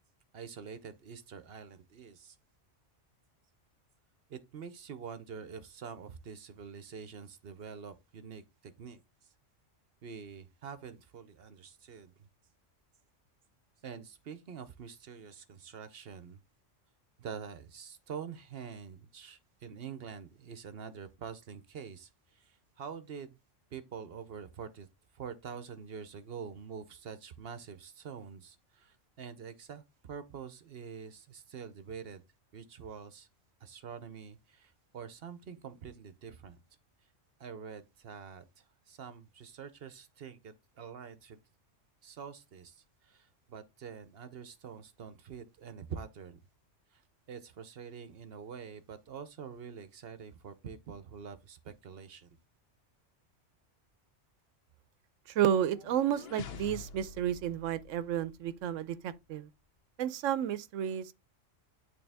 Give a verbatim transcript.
isolated Easter Island is. It makes you wonder if some of these civilizations develop unique techniques we haven't fully understood. And speaking of mysterious construction, the Stonehenge in England is another puzzling case. How did people over forty-four thousand years ago move such massive stones? And the exact purpose is still debated rituals, astronomy, or something completely different. I read that some researchers think it aligns with solstice, but then other stones don't fit any pattern. It's frustrating in a way, but also really exciting for people who love speculation. True, it's almost like these mysteries invite everyone to become a detective. And some mysteries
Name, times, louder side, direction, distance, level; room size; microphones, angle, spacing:
voice 1, 0.3-2.4 4.3-9.0 10.0-12.3 13.8-16.4 17.2-23.4 23.7-24.9 25.1-32.2 32.5-33.3 33.6-36.6 37.4-41.4 42.0-46.4 46.9-47.0 47.3-52.4, right 6 dB, 55° right, 0.8 m, -46 dB
voice 2, 55.3-59.5 60.0-61.1, right 10 dB, 85° right, 0.9 m, -31 dB
sound 1, 55.5-58.7, left 6 dB, 60° left, 0.9 m, -47 dB
8.8 x 3.4 x 3.4 m
omnidirectional pair, 1.3 m